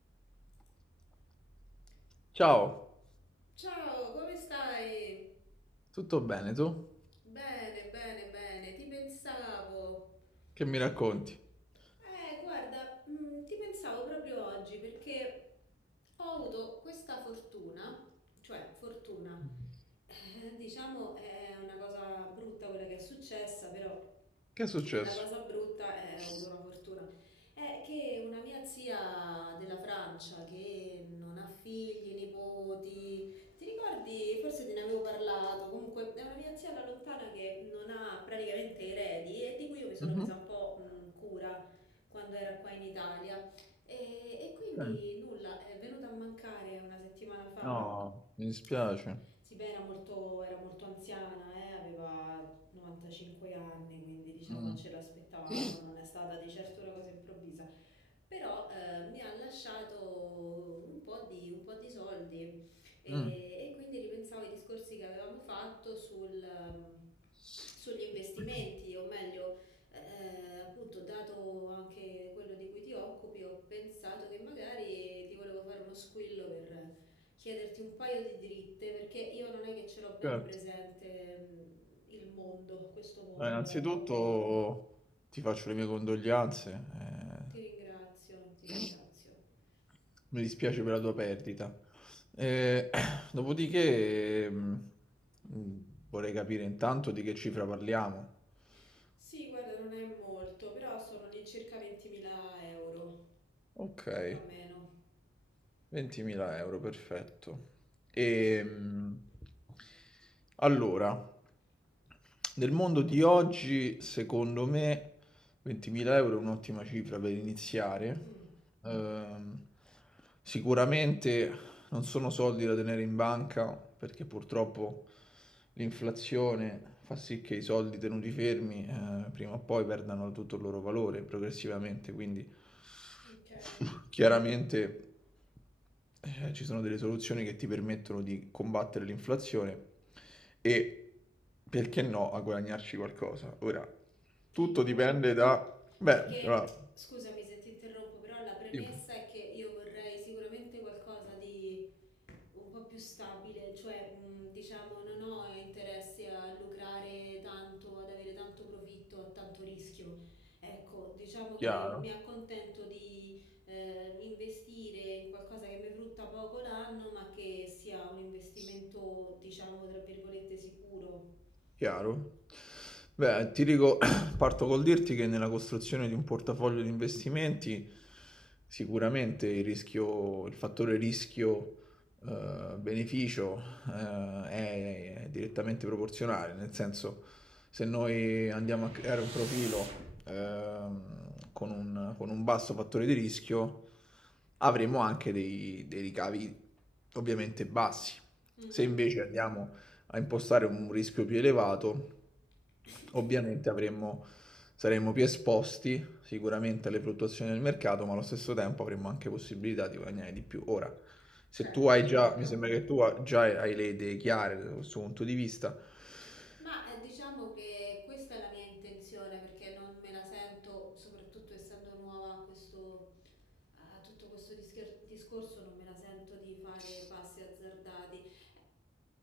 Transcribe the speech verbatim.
Ciao, Ciao, come stai? tutto bene tu? Bene, bene, bene, ti pensavo. Che mi racconti? Eh, guarda, mm, ti pensavo proprio oggi perché ho avuto questa fortuna, cioè fortuna, eh, diciamo è una cosa brutta quella che è successa, però Che è la successo? cosa brutta è ho avuto una fortuna. È che una mia zia della Francia che non ha figli, nipoti, ti ricordi? Forse te ne avevo parlato. Comunque è una mia zia da lontana che non ha praticamente eredi e di cui io mi sono presa Mhm. un po' mh, cura quando era qua in Italia. E, e Eh, quindi nulla, è venuta a mancare una settimana fa. No, mi dispiace. Sì, beh, era molto, era molto anziana, eh, aveva novantacinque anni, quindi diciamo non Mm. ce l'aspettavamo, non è stata di certo una cosa improvvisa. Però eh, mi ha lasciato un po' di, un po' di soldi Mm. e, e quindi ripensavo ai discorsi che avevamo fatto sul, ehm, sugli investimenti, o meglio, eh, appunto, dato anche quello di cui ti occupi, ho pensato che magari ti volevo fare uno squillo per chiederti un paio di dritte, perché io non è che ce l'ho bene Certo. presente mh, il mondo, questo Beh, mondo. innanzitutto ti faccio le mie condoglianze. eh, Ti ringrazio, ti ringrazio. Mi dispiace per la tua perdita. Eh, dopodiché, mm, mm, vorrei capire intanto di che cifra parliamo. Sì, guarda, non è molto, però sono all'incirca ventimila euro, Ok, più o meno. ventimila euro, perfetto. E, mm, allora, nel mondo di oggi, secondo me, ventimila euro è un'ottima cifra per iniziare. Mm, Ehm, Sicuramente non sono soldi da tenere in banca perché purtroppo l'inflazione fa sì che i soldi tenuti fermi, eh, prima o poi perdano tutto il loro valore progressivamente. Quindi ok. chiaramente eh, ci sono delle soluzioni che ti permettono di combattere l'inflazione e, perché no, a guadagnarci qualcosa. Ora, tutto Tipo? dipende da... Beh, Perché, allora, scusami se ti interrompo, però la io- premessa è che io vorrei sicuramente qualcosa di un po' più stabile, cioè mh, diciamo non ho interessi a lucrare tanto, ad avere tanto profitto, a tanto rischio. Ecco, diciamo che mi chiaro. accontento di eh, investire in qualcosa che mi frutta poco l'anno, ma che sia un investimento, diciamo, tra virgolette, sicuro. Chiaro. Beh, ti dico, parto col dirti che nella costruzione di un portafoglio di investimenti sicuramente il rischio, il fattore rischio eh, beneficio eh, è, è direttamente proporzionale, nel senso se noi andiamo a creare un profilo ehm, con un, con un basso fattore di rischio avremo anche dei, dei ricavi ovviamente bassi. Se Mhm. invece andiamo a impostare un rischio più elevato, ovviamente avremmo, saremmo più esposti sicuramente alle fluttuazioni del mercato, ma allo stesso tempo avremmo anche possibilità di guadagnare di più. Ora, se tu Certo, hai già, mi sembra certo. che tu ha- già hai le idee chiare da questo punto di vista, Ma eh, diciamo che questa è la mia intenzione perché non me la sento, soprattutto essendo nuova a questo, a tutto questo discher- discorso, non me la sento di fare passi azzardati.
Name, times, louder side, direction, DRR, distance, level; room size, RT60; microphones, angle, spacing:
voice 1, 2.4-2.7 6.0-6.9 10.6-11.3 24.6-25.1 26.3-26.4 40.0-40.3 44.8-45.0 47.6-48.1 48.4-49.2 54.5-54.8 55.5-55.7 63.1-63.3 67.4-67.7 80.2-80.4 83.4-84.8 85.3-87.5 88.7-89.0 90.3-91.7 92.0-94.9 95.4-95.8 96.1-98.2 103.8-104.4 105.9-107.6 108.2-109.2 110.6-111.2 112.6-115.1 115.7-118.3 118.8-119.6 120.5-125.0 125.8-126.8 127.1-132.4 132.8-133.3 133.6-135.0 136.2-139.8 140.3-140.4 140.6-140.9 141.7-143.9 144.6-145.6 146.0-146.7 148.7-148.8 161.6-162.0 168.6-168.7 171.8-172.3 172.5-177.9 178.2-178.3 178.7-181.7 182.2-187.1 187.7-189.9 190.3-193.7 194.6-196.5 197.1-198.2 198.7-199.8 200.1-202.1 203.1-204.2 204.5-210.9 211.5-216.5 226.8-227.0, equal, 5° left, 12 dB, 1.0 m, -33 dB
voice 2, 3.6-5.3 7.2-10.0 12.0-15.4 16.2-18.1 18.4-19.5 20.1-24.0 24.8-48.0 49.4-67.0 67.7-84.1 87.5-89.4 98.7-103.2 104.3-105.0 108.4-108.8 118.2-118.6 133.2-133.9 144.5-145.0 146.1-146.5 147.0-151.9 152.3-171.3 189.9-190.0 198.6-199.0 202.9-203.3 211.5-212.6 216.2-223.3 223.7-228.6, equal, 55° left, 1 dB, 5.4 m, -44 dB
sound 1, 188.0-190.2, right 3 dB, 30° right, 3.7 m, -46 dB
18.0 x 11.0 x 6.3 m, 0.73 s
head